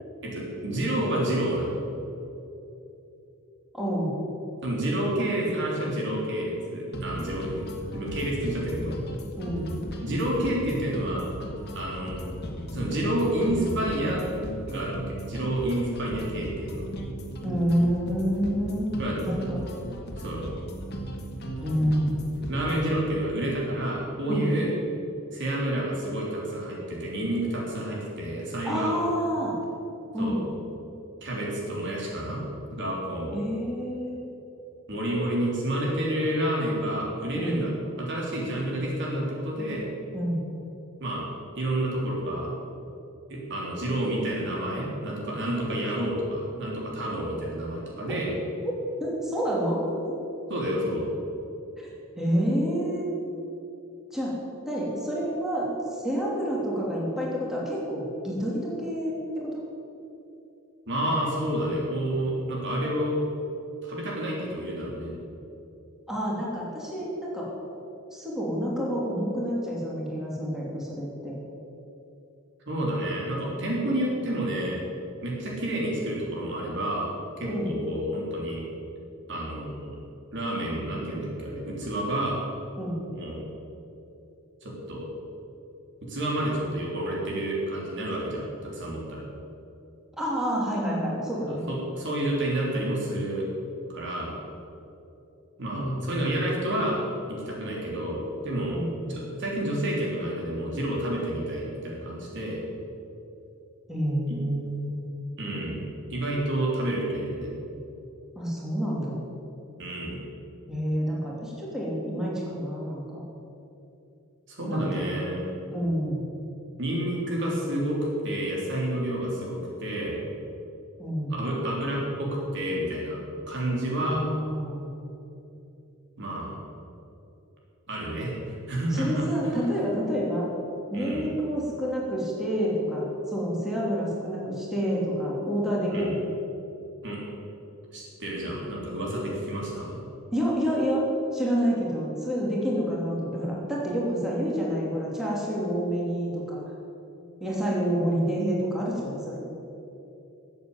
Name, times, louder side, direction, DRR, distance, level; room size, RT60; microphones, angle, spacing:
voice 1, 0.2-1.7 4.6-7.6 7.9-9.0 10.0-11.3 11.7-12.2 12.7-14.2 14.7-16.8 19.0-19.2 20.2-20.4 22.5-24.7 25.3-28.9 30.2-30.4 31.2-32.4 32.7-33.4 34.9-37.7 38.0-39.9 41.0-41.3 41.5-42.5 43.3-48.3 50.5-51.1 60.9-63.2 63.8-65.2 72.7-74.8 75.2-77.1 77.4-78.6 79.3-79.9 80.3-82.4 83.1-83.4 84.6-85.1 86.0-89.2 91.5-93.5 93.9-94.3 95.6-97.0 97.3-98.8 99.1-102.6 104.3-104.4 105.4-105.8 106.1-107.5 109.8-110.2 114.5-115.5 116.8-120.2 121.3-123.2 123.5-124.2 126.2-126.6 127.9-128.3 128.7-129.2 130.9-131.3 135.9-136.1 137.0-137.2 137.9-140.0, right 1 dB, 60° right, -3 dB, 3.5 m, -29 dB
voice 2, 3.7-4.1 9.3-9.7 17.4-18.9 19.2-19.6 21.6-22.2 24.2-24.5 28.6-29.5 30.1-30.4 33.3-34.2 37.3-37.6 40.1-40.4 48.0-48.1 48.6-49.8 50.0-50.1 51.8-51.9 52.2-53.1 54.1-54.3 54.7-55.7 56.0-59.6 66.1-67.4 68.1-71.4 77.5-77.7 82.7-83.0 90.2-91.7 95.7-96.3 98.7-98.9 103.9-105.2 108.3-109.2 110.7-113.2 114.6-115.4 115.7-116.3 121.0-121.4 124.0-125.0 128.9-130.4 130.9-136.2 140.3-141.0 141.3-146.6 147.4-149.4, equal, ahead, -5 dB, 3.0 m, -28 dB
sound 1, 6.9-22.9, equal, 50° left, 1.6 m, -36 dB
13.5 x 8.1 x 8.7 m, 2.8 s
head